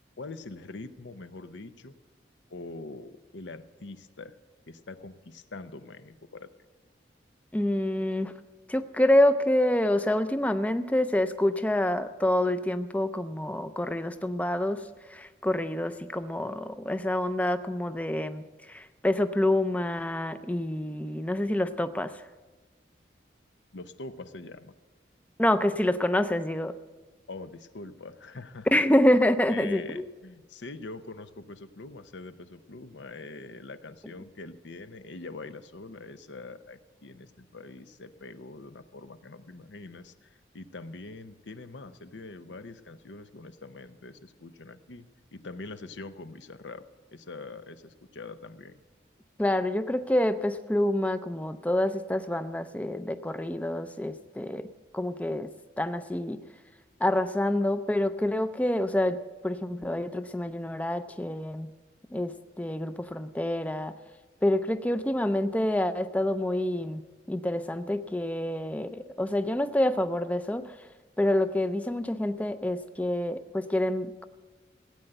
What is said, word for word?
¿Cuál es el ritmo, mejor dicho, o el artista que está conquistando México para ti? Mm, yo creo que, o sea, últimamente se escucha todo el tiempo como corridos tumbados, corridos y como esa onda como de Peso Pluma y no sé si los topas. Los Topas se llama. No, que si los conoces, digo. Oh, disculpa. Sí. Eh, sí, yo conozco Peso Pluma, sé de Peso Pluma. Eh, la canción que él tiene, Ella baila sola, esa aquí en este país se pegó de una forma que no te imaginas. Y también tiene más, él tiene varias canciones que honestamente se escuchan aquí. Y también la sesión con Bizarrap, esa, esa escuchada también. Claro, yo creo que Pez Pluma, como todas estas bandas eh, de corridos, este, como que están así arrasando, pero creo que, o sea, por ejemplo, hay otro que se llama Junior H, este, Grupo Frontera, pero creo que últimamente ha estado muy interesante que, o sea, yo no estoy a favor de eso, pero lo que dice mucha gente es que pues quieren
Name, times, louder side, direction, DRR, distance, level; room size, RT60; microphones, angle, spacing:
voice 1, 0.2-1.9 2.5-4.4 4.7-6.5 23.7-24.7 27.3-28.8 29.5-46.8 47.1-48.8, left 3 dB, 85° left, 11 dB, 0.8 m, -43 dB
voice 2, 7.5-8.3 8.7-22.1 25.4-26.7 28.7-30.0 49.4-54.7 54.9-55.5 55.8-56.5 57.0-59.2 59.4-61.7 62.1-63.9 64.4-67.0 67.3-70.8 71.2-74.2, left 1 dB, 10° left, 11 dB, 0.4 m, -27 dB
16.5 x 9.0 x 7.9 m, 1.3 s
head